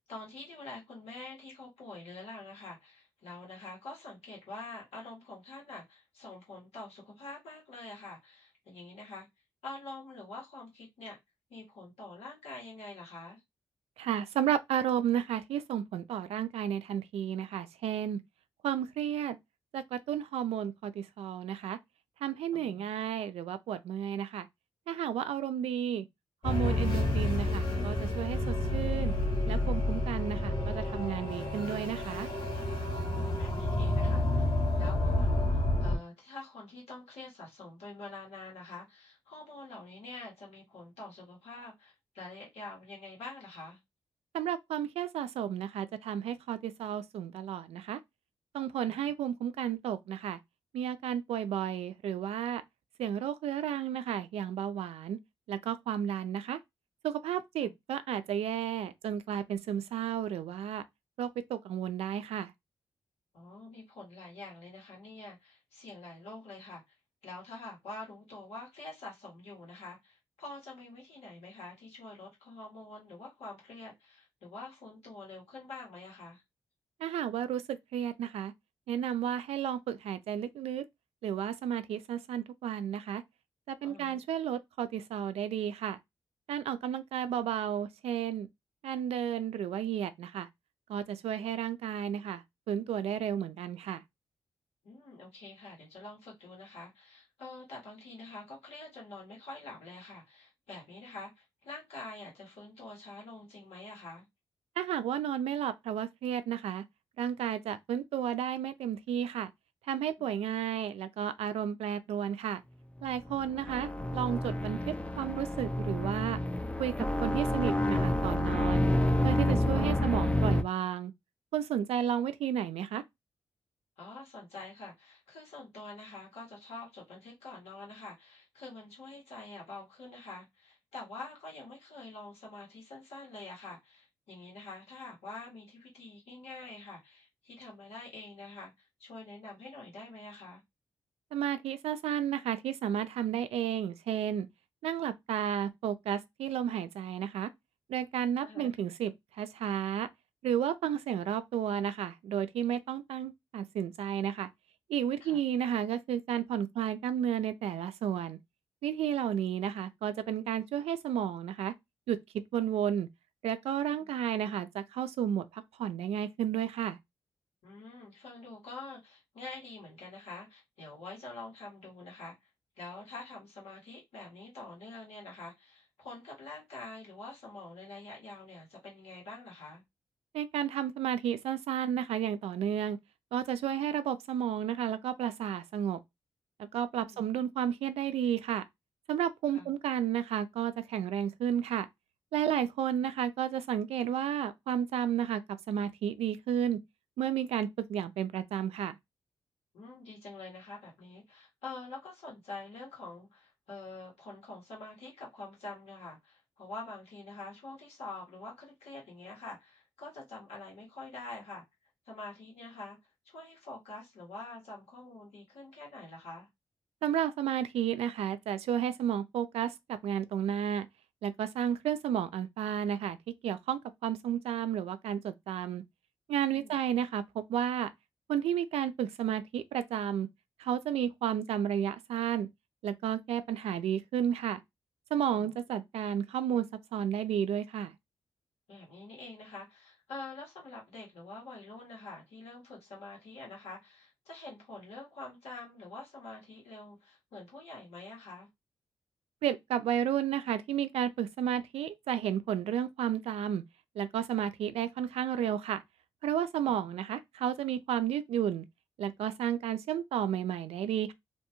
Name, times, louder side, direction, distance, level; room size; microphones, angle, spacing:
voice 1, 0.0-9.3 9.6-11.2 11.5-13.4 22.5-22.9 33.0-34.5 34.8-35.5 35.8-43.8 48.8-48.9 57.6-57.7 63.3-66.8 67.2-76.4 83.8-84.2 94.8-104.2 110.2-110.5 119.7-119.8 124.0-140.6 148.4-148.7 155.2-155.4 164.0-164.1 167.6-172.5 172.8-179.8 187.0-187.2 189.5-189.7 199.7-211.6 212.0-213.0 213.2-216.5 226.5-226.8 235.3-235.5 238.7-248.5 256.6-257.0, left 3 dB, 85° left, 1.5 m, -46 dB
voice 2, 14.0-18.2 18.6-19.4 19.7-21.8 22.2-24.5 24.9-26.1 26.4-29.1 29.5-32.3 44.3-48.0 48.5-50.4 50.7-52.6 53.0-55.2 55.5-56.6 57.0-60.8 61.2-62.5 77.0-78.5 78.9-80.8 81.2-83.2 83.7-86.0 86.5-88.5 88.8-90.5 90.9-92.4 92.7-94.0 104.8-106.8 107.2-109.5 109.9-112.6 113.0-116.4 116.8-117.0 117.2-118.8 119.2-121.1 121.5-123.0 141.3-144.5 144.8-147.5 147.9-150.1 150.4-154.5 154.9-158.4 158.8-161.7 162.1-162.2 162.5-163.1 163.4-167.0 180.3-183.0 183.3-186.0 186.7-188.6 189.1-191.9 192.3-195.4 195.7-196.8 197.2-199.0 217.0-220.9 221.2-223.2 223.4-225.8 226.3-227.9 228.3-230.3 230.6-232.5 232.8-234.6 235.1-236.7 236.9-237.9 249.4-253.6 254.0-255.8 256.2-258.6 259.0-261.1, right 10 dB, 80° right, 0.4 m, -32 dB
sound 1, 26.4-36.0, left 1 dB, 55° left, 1.7 m, -29 dB
sound 2, 113.2-120.6, left 1 dB, 10° left, 0.4 m, -29 dB
2.8 x 2.2 x 2.9 m
supercardioid pair, 40°, 10 cm